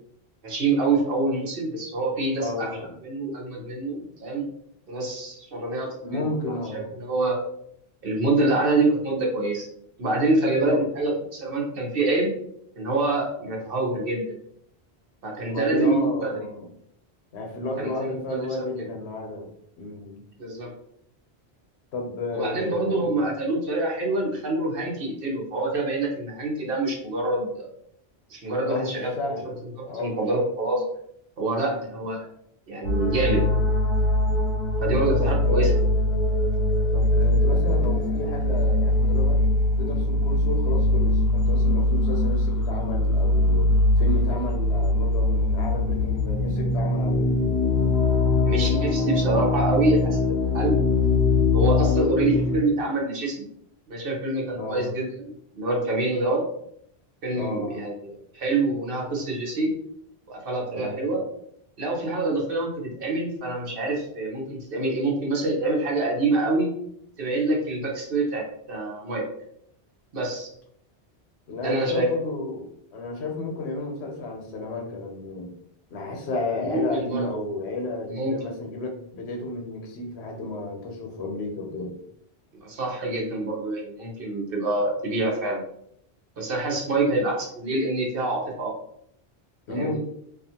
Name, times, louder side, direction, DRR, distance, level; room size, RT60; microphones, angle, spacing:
voice 1, 0.4-2.7 3.0-4.5 4.9-6.6 7.0-7.4 8.0-9.7 10.0-12.3 12.8-14.2 15.2-16.3 17.8-18.5 20.4-20.7 22.3-27.7 28.3-29.1 29.4-29.5 29.9-30.8 31.4-32.2 32.7-33.6 34.8-35.7 48.4-50.8 51.5-53.5 53.9-56.4 57.2-59.7 60.3-61.2 61.8-66.7 67.2-69.2 70.1-70.5 71.6-72.1 76.6-77.4 78.1-78.3 82.6-85.6 86.4-88.7 89.7-90.0, right 2 dB, 65° right, -1 dB, 1.0 m, -26 dB
voice 2, 2.4-3.0 6.0-6.9 10.7-10.8 15.4-16.7 17.3-19.5 19.8-20.2 21.9-23.1 28.7-29.5 29.8-30.3 31.6-32.1 35.2-35.9 36.9-47.3 54.5-55.0 57.3-57.8 60.7-61.0 71.5-75.5 75.9-81.9 89.7-90.0, left 2 dB, 90° left, 2 dB, 0.9 m, -32 dB
sound 1, 32.8-52.6, left 2 dB, 65° left, 0.8 m, -22 dB
2.4 x 2.4 x 2.8 m, 0.71 s
omnidirectional pair, 1.1 m